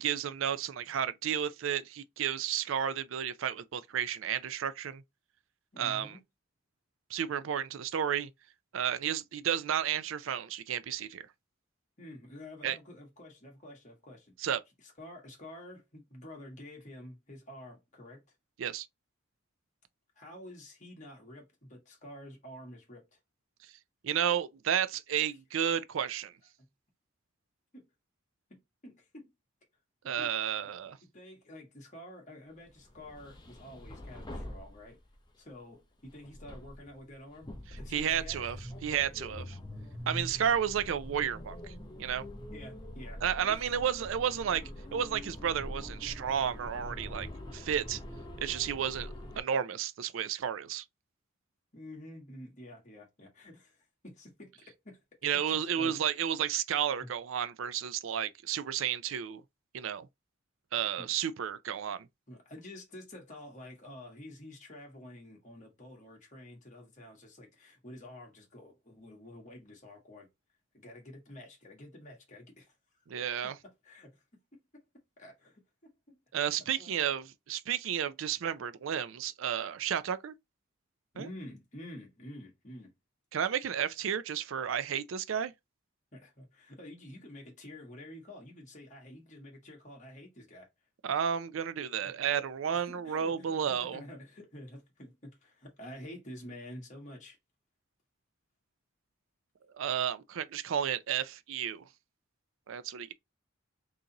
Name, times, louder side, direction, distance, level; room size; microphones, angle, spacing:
voice 1, 0.0-5.0 5.8-6.2 7.1-8.3 8.7-11.3 12.6-12.8 14.4-14.6 18.6-18.9 24.0-26.3 30.0-31.0 37.9-38.6 38.8-39.5 40.1-41.7 42.0-42.3 43.2-44.6 44.9-47.3 47.5-48.0 48.4-50.8 55.2-59.4 59.7-60.1 60.7-62.1 73.1-73.5 76.3-80.3 81.2-81.3 83.3-85.5 91.0-94.0 99.8-101.9 102.7-103.1, right 9 dB, 75° right, 0.4 m, -32 dB
voice 2, 5.7-6.2 12.0-14.5 14.8-18.2 20.1-23.2 25.1-25.2 26.6-26.7 27.7-27.9 28.5-29.3 30.2-30.3 30.6-30.7 31.0-35.0 35.4-37.5 37.8-38.9 39.4-39.5 42.5-43.2 43.5-43.6 51.7-56.1 57.0-57.1 61.0-61.1 62.3-70.3 70.7-72.7 73.4-73.5 73.8-74.2 74.5-74.8 75.2-76.2 76.8-77.2 81.1-82.9 83.8-83.9 86.1-90.7 92.0-92.1 92.7-97.4, left 1 dB, 35° left, 1.7 m, -49 dB
sound 1, 32.7-35.3 36.0-49.4, equal, 20° left, 0.7 m, -44 dB
4.0 x 3.8 x 2.9 m
head